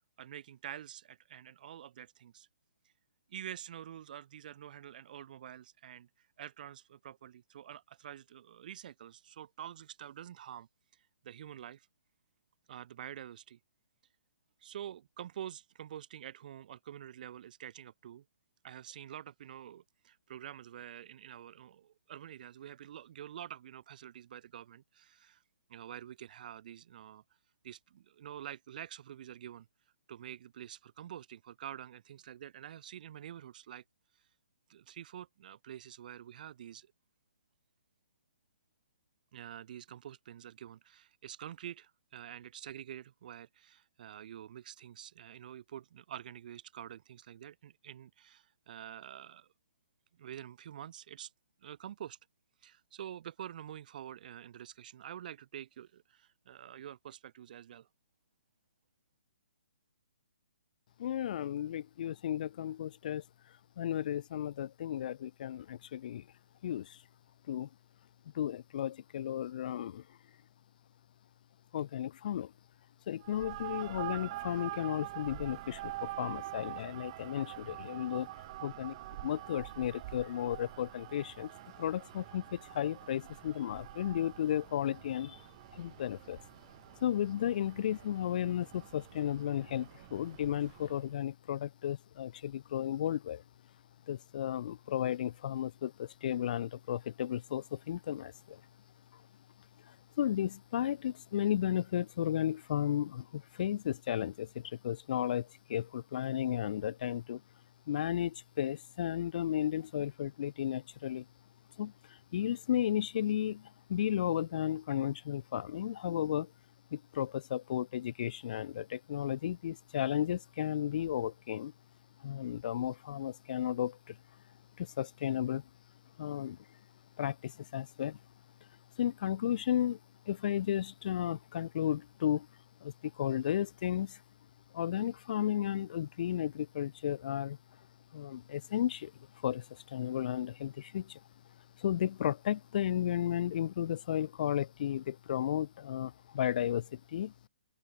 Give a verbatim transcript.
or making tiles at, and, and all of that things. E-waste, you know, rules are these are no handle and old mobiles and electronics properly through unauthorized uh, recycles. So toxic stuff doesn't harm the human life or the biodiversity. So compost composting at home or community level is catching up too. I have seen a lot of you know programs where in, in our you know, urban areas we have been lo- given a lot of you know facilities by the government, you know, where we can have these you know these you know like lakhs of rupees are given to make the place for composting for cow dung and things like that. And I have seen in my neighborhoods like th- three four uh, places where we have these uh, these compost bins are given. It's concrete uh, and it's segregated where uh, you mix things. Uh, you know, you put organic waste, cow dung, things like that, and in uh, within a few months, it's uh, compost. So before you know, moving forward uh, in the discussion, I would like to take your uh, your perspectives as well. Yeah, like using the composters manure is some other thing that we can actually use to do ecological or um, organic farming. So economically, organic farming can also be beneficial for farmers. I, I- like I mentioned earlier, although organic methods may require more effort and patience, the products often fetch higher prices in the market due to their quality and health benefits. So with the increasing awareness of sustainable and healthy food, demand for organic product is actually growing worldwide. Thus, um, providing farmers with a stable and a profitable source of income as well. So, despite its many benefits, organic farm faces challenges. It requires knowledge, careful planning, and the time to manage pests and uh, maintain soil fertility naturally. So, yields may initially be lower than conventional farming. However, with proper support, education, and uh, technology, these challenges can be overcome, and uh, more farmers can adopt to sustainable um, practices as well. So, in conclusion, if I just uh, conclude to uh, speak all these things, organic farming and uh, green agriculture are um, essential for a sustainable and healthy future. So, they protect the environment, improve the soil quality, they promote uh, biodiversity,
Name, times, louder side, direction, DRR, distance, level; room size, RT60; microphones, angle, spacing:
voice 1, 0.2-2.5 3.3-6.1 6.4-10.7 11.2-11.9 12.7-13.6 14.6-18.2 18.6-25.4 25.7-27.2 27.6-29.7 30.1-33.8 34.7-36.9 39.3-49.5 50.1-51.3 51.6-52.2 52.6-57.9, right 10 dB, 50° right, 1.6 m, -47 dB
voice 2, 61.0-63.2 63.8-66.2 66.6-67.0 67.5-67.7 68.3-70.0 71.7-72.5 73.1-78.3 78.6-79.0 79.2-81.5 81.8-85.5 85.7-86.4 87.0-93.4 94.1-98.6 99.1-99.2 99.8-107.4 107.9-111.3 111.8-116.5 116.9-121.7 122.2-124.2 124.8-125.7 126.2-126.6 127.2-128.2 129.0-130.0 130.3-132.5 132.8-134.2 134.7-137.6 138.1-141.2 141.8-147.3, left 11 dB, 50° left, 0.7 m, -34 dB
sound 1, 73.2-91.1, right 17 dB, 35° right, 0.5 m, -46 dB
open air
hypercardioid pair, 140°, 6 cm